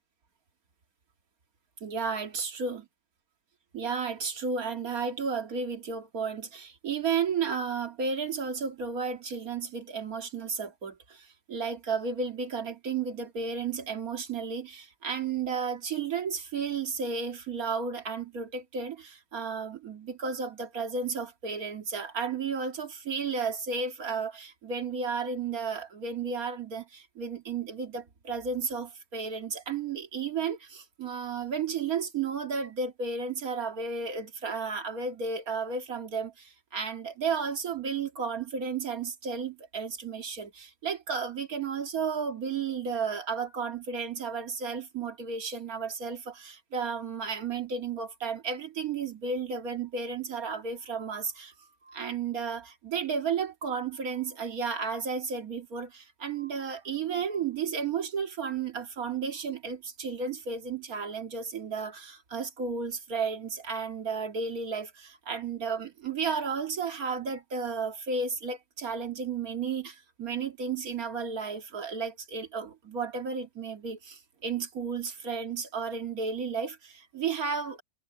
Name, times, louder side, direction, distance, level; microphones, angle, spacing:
voice 1, 1.8-2.8 3.7-77.8, right 5 dB, 70° right, 2.4 m, -33 dB
omnidirectional pair, 1.6 m